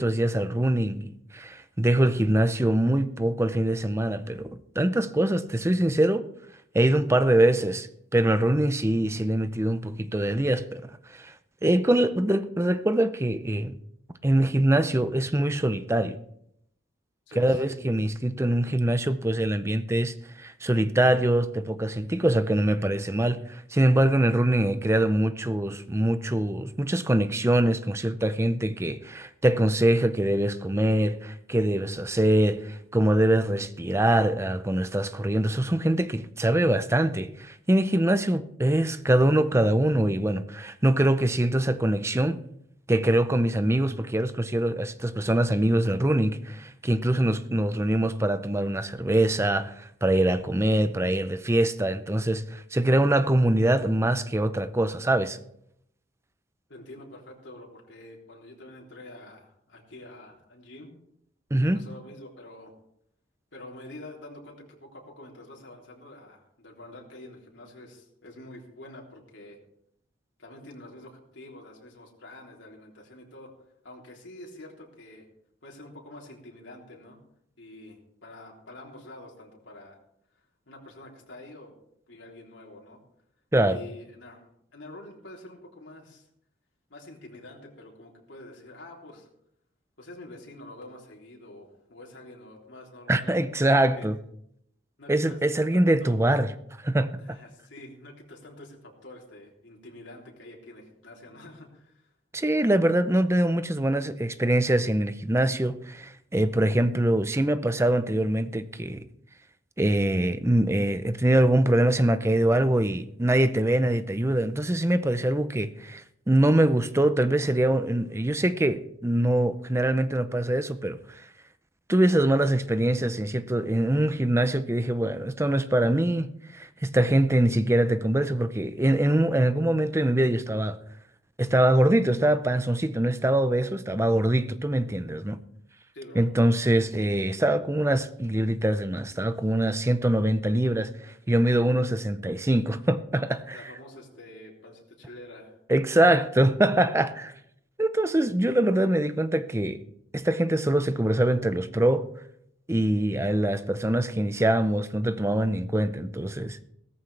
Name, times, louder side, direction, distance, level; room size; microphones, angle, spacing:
voice 1, 0.0-4.5 4.8-6.2 6.7-10.8 11.1-11.3 11.6-13.8 14.2-16.2 17.4-42.4 42.9-55.4 61.5-61.9 83.5-83.8 93.1-94.2 95.1-96.5 96.8-97.2 102.3-109.0 109.8-121.2 121.9-130.8 131.4-135.4 136.2-143.6 145.7-147.3 147.8-149.8 150.1-152.1 152.7-156.6, right 1 dB, 15° right, 0.6 m, -23 dB
voice 2, 17.3-17.8 56.7-60.9 61.6-62.7 63.5-69.6 70.4-73.5 73.8-75.3 75.6-77.2 77.6-80.0 80.7-81.7 82.1-83.0 83.6-86.3 86.9-89.3 90.0-94.1 95.0-95.4 95.7-96.1 97.2-102.1 135.9-136.2 139.6-139.8 143.5-145.6, left 1 dB, 80° left, 3.4 m, -46 dB
17.0 x 14.5 x 3.4 m
head